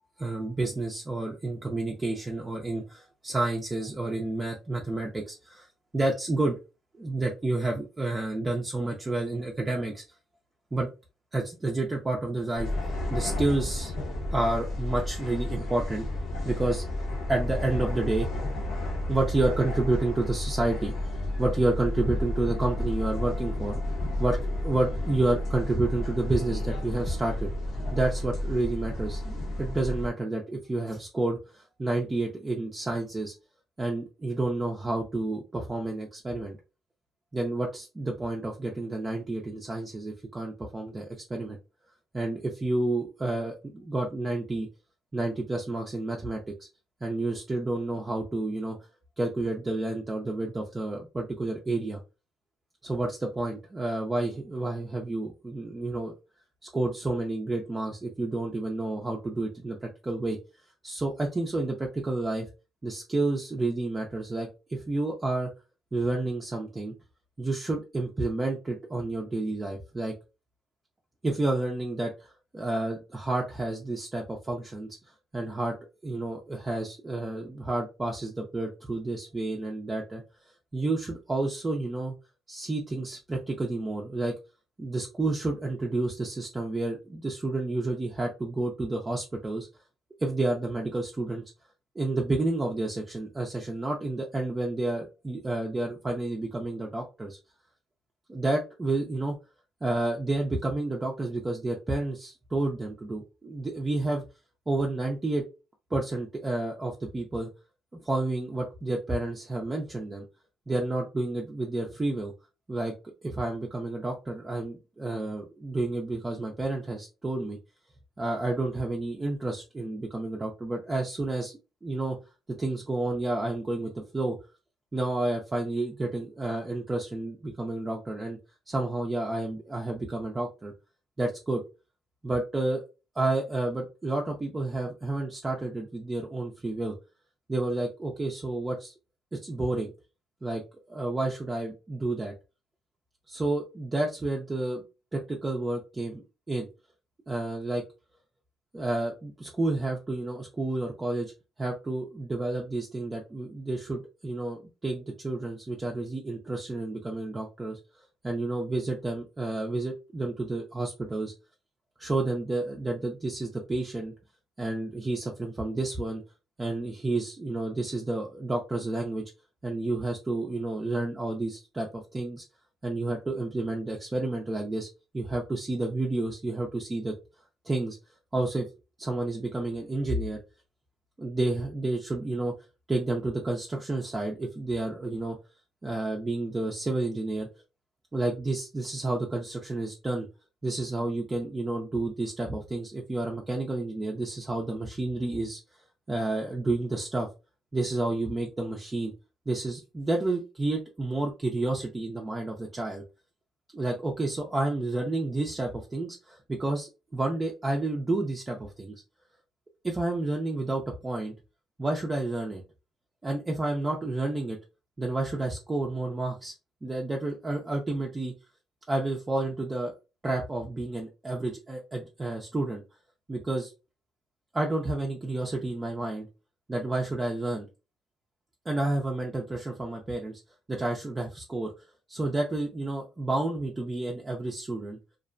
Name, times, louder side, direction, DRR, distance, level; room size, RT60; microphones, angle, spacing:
voice 1, 0.2-5.7 5.9-6.6 6.9-10.0 10.7-10.9 11.3-13.9 14.3-16.1 16.5-16.9 17.3-18.5 19.1-23.8 24.2-24.4 24.6-27.5 27.9-33.3 33.8-36.6 37.3-41.6 42.1-44.7 45.1-46.5 47.0-48.8 49.2-52.0 52.8-56.1 56.6-60.4 60.8-62.5 62.8-65.5 65.9-66.9 67.4-70.1 71.2-75.0 75.3-75.8 76.0-80.2 80.7-82.1 82.5-84.3 84.8-89.7 90.2-91.4 92.0-97.4 98.3-99.4 99.8-104.2 104.7-105.4 105.9-107.5 108.0-110.2 110.7-112.3 112.7-112.9 113.2-117.6 118.2-121.5 121.8-122.2 122.6-124.4 124.9-128.4 128.7-130.7 131.2-131.6 132.2-132.8 133.2-136.9 137.5-138.9 139.3-139.9 140.4-140.6 140.9-142.3 143.3-144.8 145.1-146.2 146.5-146.7 147.3-147.8 148.7-151.3 151.6-157.8 158.2-161.3 162.0-164.1 164.6-166.2 166.6-169.2 169.6-172.4 172.8-174.9 175.1-177.1 177.6-178.0 178.3-178.7 179.0-180.4 181.2-182.5 182.9-185.4 185.8-187.5 188.1-190.3 190.6-195.6 196.1-197.3 197.7-199.1 199.5-203.0 203.7-209.0 209.8-211.3 211.8-212.6 213.2-214.6 215.0-216.5 216.8-218.3 218.9-219.9 220.2-222.8 223.3-223.7 224.5-226.3 226.7-227.7 228.7-230.4 230.7-231.7 232.1-235.0, right 2 dB, 20° right, 0 dB, 0.5 m, -30 dB
sound 1, 12.6-30.1, left 1 dB, 70° left, 0.8 m, -32 dB
2.4 x 2.0 x 2.4 m, 0.29 s
cardioid pair, 95°, 0 cm